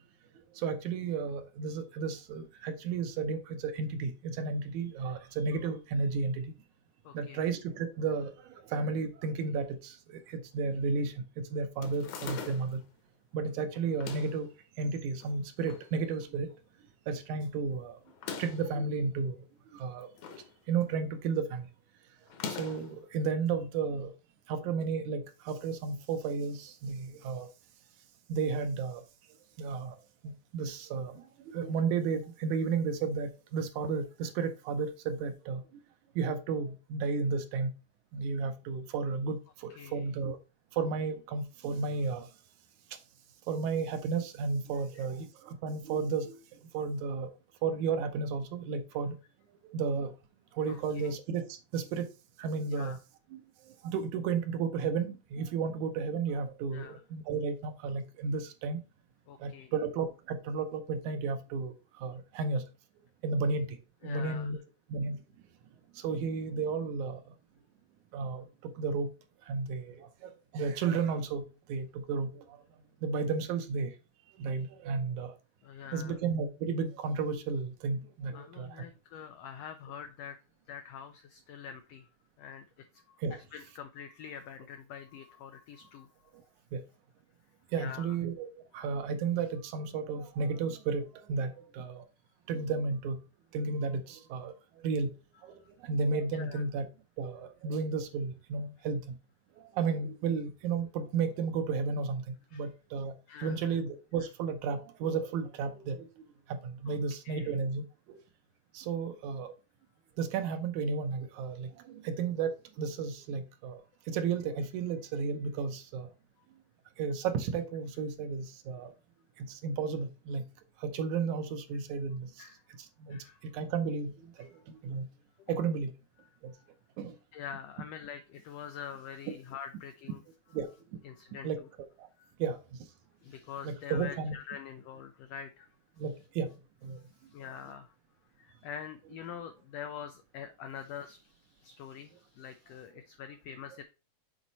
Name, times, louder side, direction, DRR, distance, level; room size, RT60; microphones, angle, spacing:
voice 1, 0.5-6.5 7.1-12.8 13.3-14.5 14.8-16.5 17.1-18.0 18.4-19.4 19.7-20.1 20.7-21.7 22.5-24.1 24.5-27.5 28.3-29.0 29.6-30.0 30.2-35.6 36.2-37.7 38.1-40.4 40.7-42.3 43.5-46.4 46.7-47.3 47.6-49.2 49.6-50.1 50.5-52.1 52.4-53.0 53.3-53.4 53.7-58.8 59.4-62.7 63.2-63.8 64.0-64.6 64.9-65.2 65.9-67.2 68.1-69.1 69.4-72.6 73.0-73.9 74.4-75.4 75.9-78.8 83.2-83.4 86.7-86.8 87.7-92.1 92.5-93.2 93.5-95.1 95.4-96.9 97.2-99.2 99.6-103.2 103.4-106.1 106.5-108.2 108.7-109.5 110.2-113.8 114.1-116.1 117.0-118.9 119.4-120.4 120.8-122.5 122.8-125.1 125.5-125.9 126.4-126.5 127.0-127.2 130.1-130.2 130.5-131.0 131.4-131.6 132.0-132.1 132.4-132.9 133.6-134.3 136.0-136.5 136.8-137.0, right 5 dB, 75° right, 8 dB, 2.2 m, -33 dB
voice 2, 7.0-7.4 39.8-40.0 50.7-51.1 52.7-53.0 56.7-57.0 59.3-59.7 64.0-64.5 75.6-76.2 78.3-80.4 80.7-82.1 82.4-82.6 82.9-83.0 83.3-86.1 87.8-88.2 96.3-96.6 102.5-102.6 103.3-103.7 106.9-107.0 107.2-107.5 122.4-122.6 123.1-123.4 127.3-130.2 131.0-131.7 132.2-132.3 133.2-135.7 137.3-137.9 138.4-143.8, left 8 dB, 85° left, 8 dB, 1.4 m, -45 dB
sound 1, 11.8-12.8 13.9-14.4 15.2-15.9 16.2-16.3 16.5-16.6 18.1-18.7 19.7-20.5 20.8-21.1 22.3-22.9, left 6 dB, 70° left, 2.1 m, -42 dB
7.6 x 4.3 x 4.0 m, 0.31 s
omnidirectional pair, 3.6 m